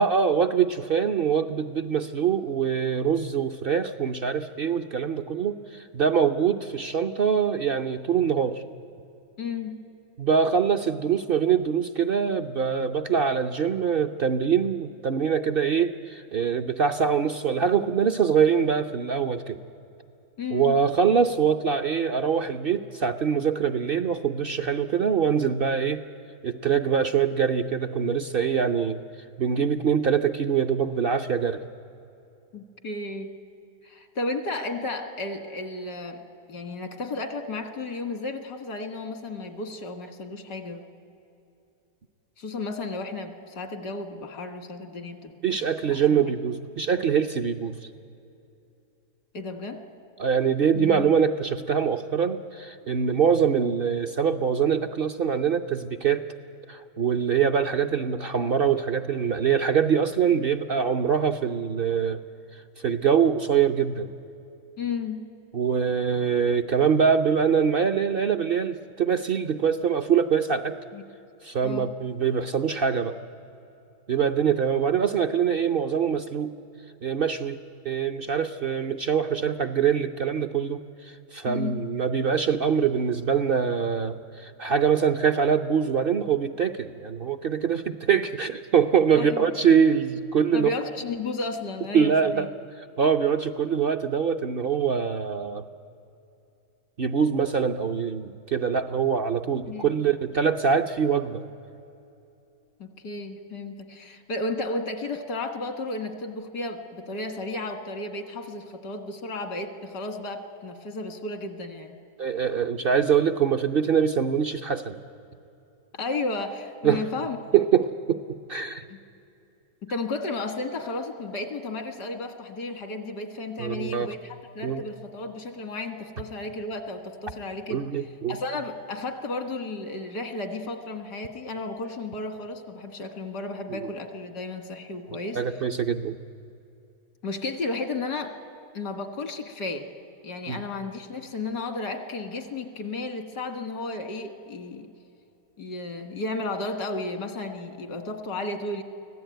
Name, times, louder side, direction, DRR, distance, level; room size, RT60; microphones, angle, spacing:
voice 1, 0.0-8.6 10.2-19.6 20.5-26.0 26.4-29.0 29.4-31.6 45.4-47.8 50.2-56.3 56.7-62.2 62.8-64.1 65.5-70.8 71.4-73.2 74.1-76.5 77.0-77.6 77.8-80.8 81.3-90.7 91.9-92.5 93.0-95.7 97.0-101.4 112.2-115.0 116.8-117.0 117.5-118.8 123.6-124.1 124.6-124.8 127.7-128.4 133.7-133.8 135.3-136.2 140.5-140.6, right 7 dB, 55° right, 8 dB, 0.6 m, -24 dB
voice 2, 9.4-9.8 20.4-20.8 32.5-33.3 33.8-36.2 36.5-40.8 42.4-45.7 45.9-46.0 49.3-49.8 50.7-51.2 64.8-65.2 70.9-71.0 71.6-71.9 81.5-81.7 89.2-89.4 90.5-92.5 99.7-100.0 102.8-112.0 115.9-117.4 118.9-119.0 119.8-135.4 137.2-138.4 138.7-139.9 140.2-144.9 145.6-148.8, left 2 dB, 85° left, 7 dB, 2.4 m, -33 dB
24.5 x 17.0 x 9.2 m, 2.7 s
omnidirectional pair, 1.7 m